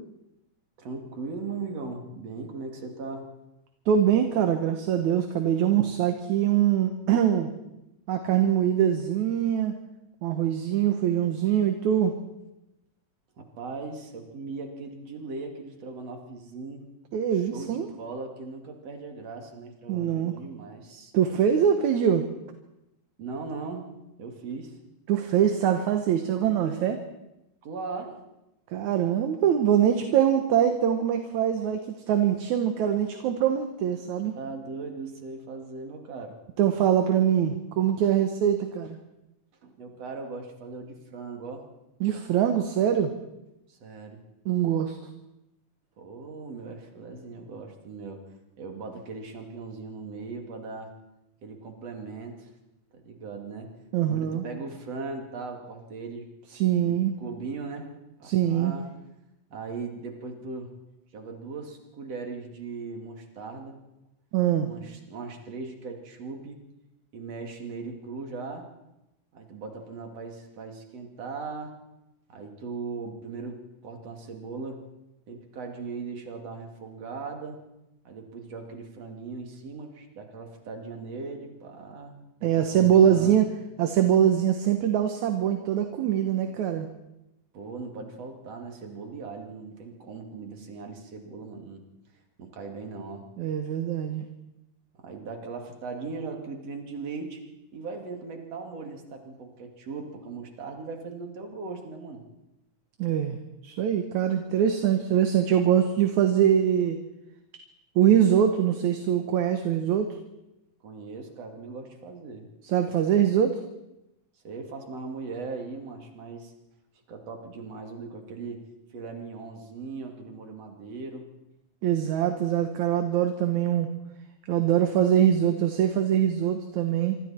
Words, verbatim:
Tranquilo, meu amigão. Bem, como é que você tá? Tô bem, cara, graças a Deus. Acabei de almoçar aqui um, uma carne moídazinha, com arrozinho, feijãozinho e tu? Rapaz, eu comi aquele de lei, aquele estrogonofezinho. Que Show isso, de hein? bola, que nunca perde a graça, né? Estrogonofe é bom Nunca. demais. Tu fez ou pediu? Não, não, eu fiz. Tu fez, sabe fazer estrogonofe, é? Claro. Caramba, vou nem te perguntar então como é que faz, vai que tu tá mentindo, não quero nem te comprometer, sabe? Tá doido, eu sei fazer, meu caro. Então fala pra mim, como que é a receita, cara? Meu caro, eu gosto de fazer o de frango, ó. De frango, sério? Sério. Não gosto. Pô, meu é filezinho, eu gosto, meu. Eu boto aquele champignonzinho no meio pra dar aquele complemento, tá ligado, né? Quando tu Aham. pega o frango e tal, corta ele em Sim, cubinho, né? sim. Pá. Aí depois tu joga duas colheres de mostarda, Ah, umas, umas três de ketchup e mexe nele cru já. Aí tu bota a panela pra, es- pra esquentar. Aí tu primeiro corta uma cebola bem picadinha aí, deixa ela dar uma refogada. Aí depois tu joga aquele franguinho em cima, dá aquela fritadinha nele, pá. é a Depois tu cebolazinha, finaliza. a cebolazinha sempre dá o sabor em toda a comida, né, cara? Pô, não pode faltar, né? Cebola e alho. Não tem como comida sem alho e cebola, mano. Não, não cai bem não, ó. É verdade. Aí dá aquela fritadinha, joga aquele creme de leite e vai vendo como é que tá o molho, né? Se tá com um pouco de ketchup, pouca mostarda e vai fazendo do teu gosto, né, mano? É, isso aí, cara, interessante, interessante. Eu gosto de fazer o risoto, não sei se tu conhece o risoto. Conheço, cara, também gosto de fazer. Sabe fazer risoto? Sei, faço mais uma mulher aí, macho, mas fica top demais, ali com aquele filé mignonzinho, aquele molho madeiro. Exato, exato, cara, eu adoro também um, eu adoro fazer risoto, eu sei fazer risoto também.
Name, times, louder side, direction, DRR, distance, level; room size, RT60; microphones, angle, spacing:
voice 1, 0.8-3.3 13.4-16.9 17.3-21.1 23.2-23.9 24.2-24.8 27.6-28.2 34.3-36.4 39.6-41.7 43.7-44.2 44.9-45.0 46.0-48.2 48.6-50.9 51.4-52.5 52.9-53.7 54.1-56.3 56.5-57.9 58.2-58.9 59.5-60.7 61.1-63.8 64.6-66.6 67.1-68.7 69.3-71.7 72.3-74.8 75.3-77.6 78.1-83.4 87.5-91.8 92.4-93.3 94.9-97.4 97.7-102.2 110.8-112.5 114.4-116.5 117.1-118.7 118.9-121.3, right 4 dB, 50° right, 3 dB, 3.6 m, -39 dB
voice 2, 3.9-7.5 8.1-9.8 10.2-12.1 17.1-17.9 19.9-20.3 21.1-22.2 25.1-27.0 28.7-31.8 32.1-34.3 36.6-39.0 42.0-43.1 44.5-45.0 53.9-54.4 56.5-57.1 58.3-58.7 64.3-64.7 82.4-83.5 83.8-86.9 93.4-94.3 103.0-103.4 103.6-107.0 108.0-110.1 112.6-113.6 121.8-123.9 124.5-127.2, right 9 dB, 70° right, 6 dB, 2.5 m, -23 dB
25.5 x 25.5 x 4.4 m, 0.91 s
omnidirectional pair, 3.7 m